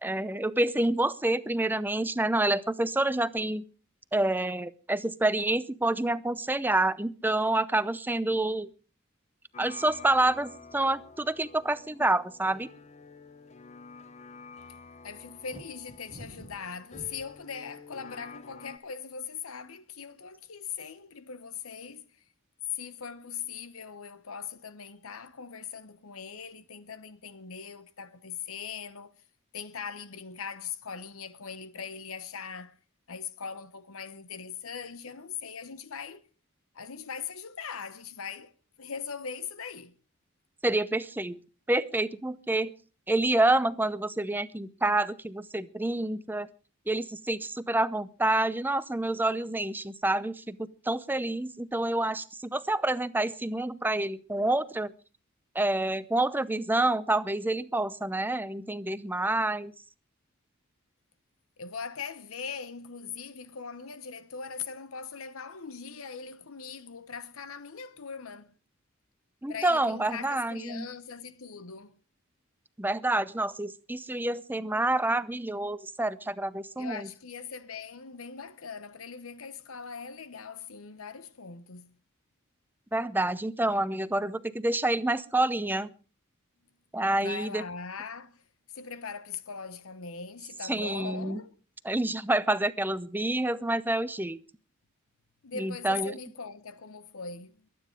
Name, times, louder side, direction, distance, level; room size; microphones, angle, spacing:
voice 1, 0.0-3.6 4.1-8.7 9.6-12.7 40.6-41.4 41.7-42.7 43.1-46.5 46.9-54.9 55.5-59.7 69.4-70.9 72.8-77.1 82.9-85.9 86.9-87.6 90.6-91.4 91.8-94.4 95.6-96.1, right 2 dB, 10° right, 0.6 m, -28 dB
sound 1, 9.5-18.8, left 4 dB, 30° left, 0.8 m, -49 dB
voice 2, 15.0-22.2 22.7-29.1 29.5-32.7 33.1-36.2 36.7-38.5 38.8-39.9 61.6-68.5 69.5-72.0 76.8-82.0 87.2-88.4 88.7-91.6 95.4-97.7, left 6 dB, 80° left, 1.0 m, -40 dB
sound 2, 15.5-17.5 18.1-18.6, right 1 dB, 25° right, 1.1 m, -48 dB
22.5 x 9.5 x 5.2 m
head